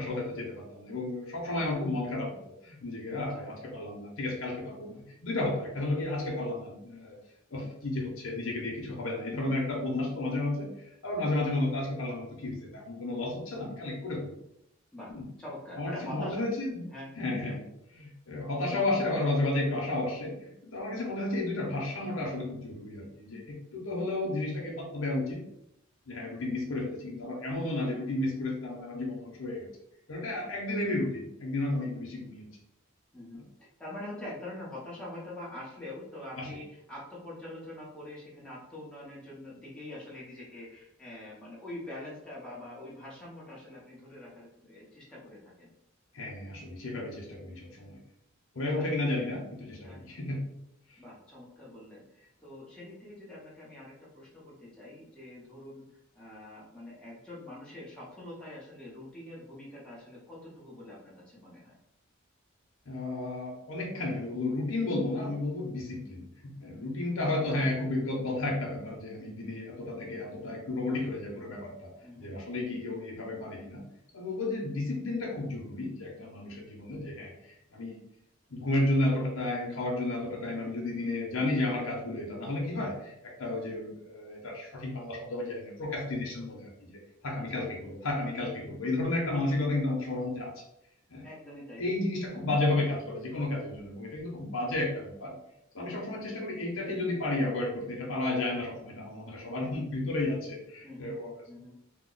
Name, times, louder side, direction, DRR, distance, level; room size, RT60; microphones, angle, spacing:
voice 1, 0.0-7.2 7.5-10.7 11.0-14.3 15.1-15.2 15.8-16.9 17.2-17.6 17.9-25.4 26.1-29.7 30.1-32.5 33.3-33.4 36.4-36.5 46.1-48.0 48.5-50.4 62.9-71.9 72.2-73.8 74.1-78.0 78.5-90.5 91.1-91.3 91.8-95.4 95.7-101.3, left 2 dB, 80° left, -1 dB, 0.8 m, -32 dB
voice 2, 15.4-16.4 16.9-17.1 21.1-21.2 33.1-45.7 48.7-49.1 49.8-50.0 51.0-61.7 66.8-67.0 72.0-72.3 87.5-87.9 88.7-88.8 89.5-89.7 91.2-91.8 92.3-92.4 100.8-101.1 101.5-101.7, left 1 dB, 5° left, -7 dB, 0.9 m, -45 dB
2.9 x 2.1 x 3.8 m, 0.79 s
head